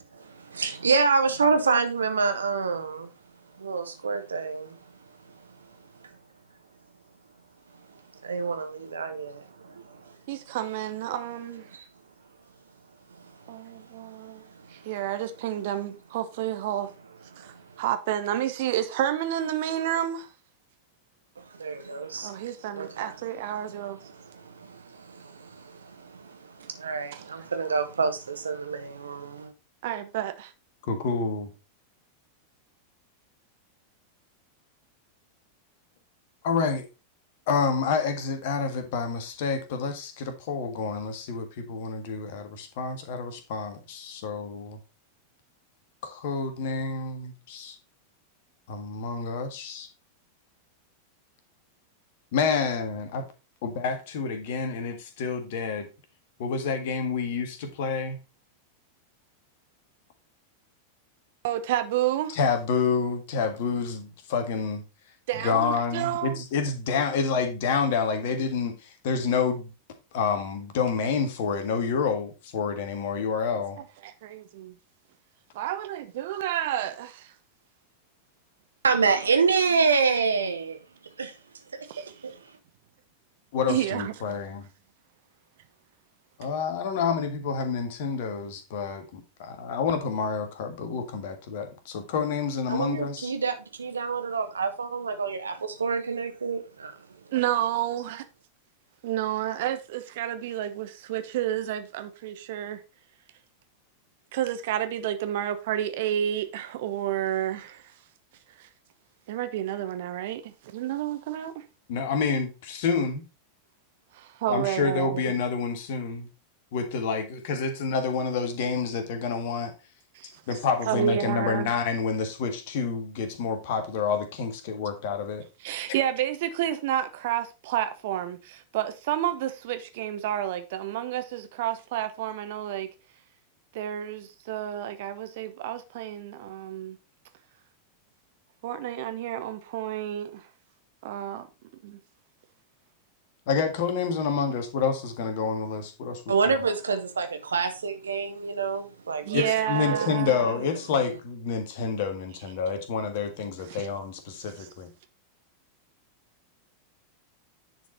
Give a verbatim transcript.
Yeah, I was trying to find him in my um little square thing. I didn't want to leave it. I get it. He's coming. Um. Here, I just pinged him. Hopefully he'll hop in. Let me see. Is Herman in the main room? There he goes. Oh, he's been at three hours ago. Alright, I'm gonna go post this in the main room. Alright, bet. Cool, cool. Alright. Um, I exit out of it by mistake, but let's get a poll going. Let's see what people want to do. Add a response, add a response. So, code names, Among Us. Man, I go back to it again and it's still dead. What was that game we used to play? Oh, Taboo? Taboo. Taboo's fucking down gone. Still? It's it's down. It's like down, down. Like they didn't. There's no um domain for it. No U R L for it anymore. U R L. That's crazy. Why would they do that? I'm in it. What else yeah. do you play? Uh, I don't know how many people have Nintendos, but I, I want to put Mario Kart, but we'll come back to that. So Codenames and Among Us. Can you, da- can you download it on iPhone, like on your Apple Store and connect it? No. No, it's, it's got to be like with Switches, I, I'm pretty sure. Because it's got to be like the Mario Party eight or... There might be another one now, right? Did another one come out? No, I mean, soon. Oh, I'm right, sure right. there'll be another one soon. With the, like, because it's another one of those games that they're going to want. They're probably oh, making yeah. number nine when the Switch two gets more popular. All the kinks get worked out of it. Yeah, basically it's not cross-platform. But some of the Switch games are. Like, the Among Us is cross-platform. I know, like, there's the, like, I was, able, I was playing um, Fortnite on here at one point. Uh... I got Codenames and Among Us. What else is going to go on the list? What else? I wonder if it's because it's like a classic game, you know? Like yeah. It's Nintendo. It's like Nintendo, Nintendo. It's one of their things that they own specifically.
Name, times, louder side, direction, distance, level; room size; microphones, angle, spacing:
voice 1, 0.1-3.1 3.6-4.8 8.2-9.3 11.7-11.8 13.1-13.6 17.3-17.6 21.5-22.5 22.7-23.1 24.1-29.5 78.8-80.8 81.2-81.3 81.7-81.8 82.2-82.3 92.7-97.0 146.3-150.1, right 5 dB, 70° right, 1.4 m, -27 dB
voice 2, 10.3-11.7 13.5-14.4 14.7-16.9 17.4-20.3 22.2-24.0 27.1-27.3 29.8-30.5 61.4-62.4 65.3-66.4 74.0-74.7 75.5-77.3 81.9-82.1 83.7-84.1 97.3-98.2 99.0-102.8 104.3-107.8 108.6-108.7 109.3-111.6 114.1-115.2 120.1-120.6 120.9-121.7 125.6-132.9 133.7-137.0 138.6-140.5 141.0-141.5 141.8-142.0 149.2-150.6 153.7-153.9 154.6-154.7, right 11 dB, 55° right, 1.1 m, -30 dB
voice 3, 30.9-31.5 36.4-36.9 37.5-44.8 46.0-47.8 48.7-49.5 52.3-53.0 53.6-55.9 56.4-58.2 62.3-64.8 65.4-69.7 70.1-73.8 83.5-84.6 86.4-93.3 111.9-113.2 114.5-116.3 116.7-119.7 120.5-125.4 143.5-146.5 149.3-154.9, left 5 dB, 50° left, 1.7 m, -28 dB
10.0 x 4.6 x 4.1 m
figure-of-eight pair, 90°, 0 cm